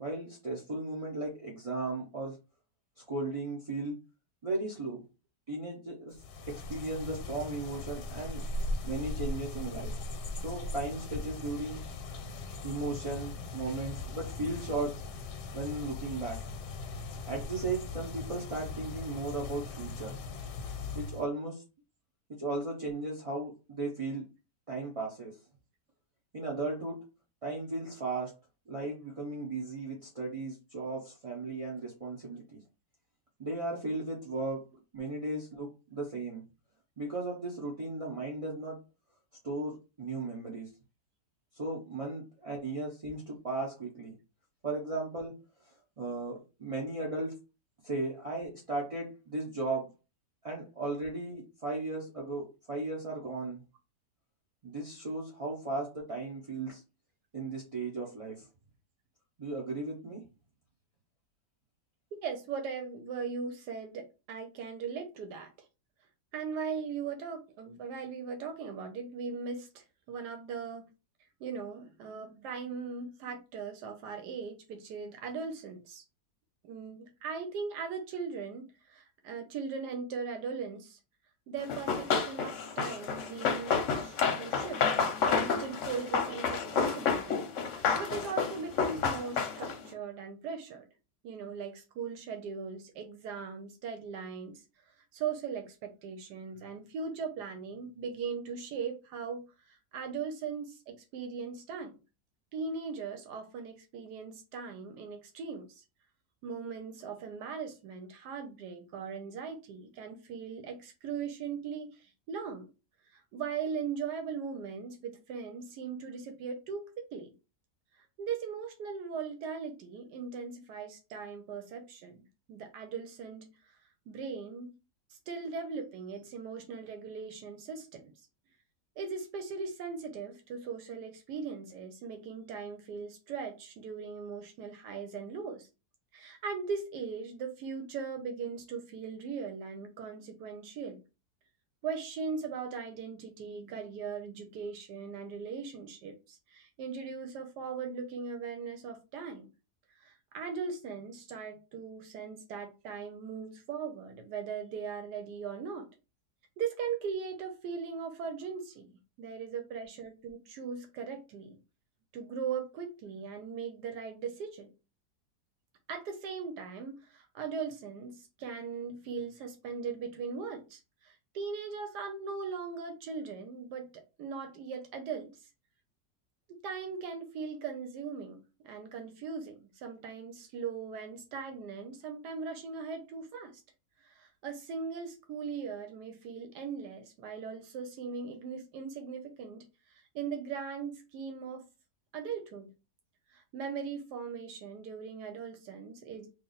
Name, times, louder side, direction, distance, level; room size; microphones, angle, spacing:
voice 1, 0.0-2.4 3.0-4.0 4.4-5.0 5.5-6.2 6.5-8.4 8.8-10.0 10.4-11.8 12.6-15.0 15.5-16.4 17.3-20.2 20.9-21.6 22.4-24.2 24.7-25.4 26.3-27.0 27.4-28.3 28.7-32.6 33.4-34.6 34.9-36.4 37.0-38.8 39.4-40.7 41.5-44.1 44.6-45.3 46.0-47.3 47.8-49.9 50.4-53.6 54.6-56.8 57.3-58.5 59.4-60.2, right 2 dB, 50° right, 0.4 m, -36 dB
Small babbling brook, 6.1-21.2, left 3 dB, 90° left, 1.2 m, -39 dB
voice 2, 62.2-65.5 66.3-70.8 71.4-76.0 76.6-81.0 81.5-84.8 85.2-90.9 91.2-94.6 95.0-102.0 102.5-105.8 106.4-112.7 113.1-117.3 118.0-123.8 124.1-124.7 125.1-128.1 129.0-135.7 136.1-141.0 141.8-149.5 150.0-155.9 156.6-161.6 162.1-164.7 165.9-175.5 176.5-183.5 184.0-191.7 192.1-192.7 193.3-196.3, right 5 dB, 85° right, 1.2 m, -39 dB
Run, 81.7-89.9, left 5 dB, 60° left, 0.9 m, -30 dB
3.2 x 2.3 x 3.8 m
omnidirectional pair, 1.8 m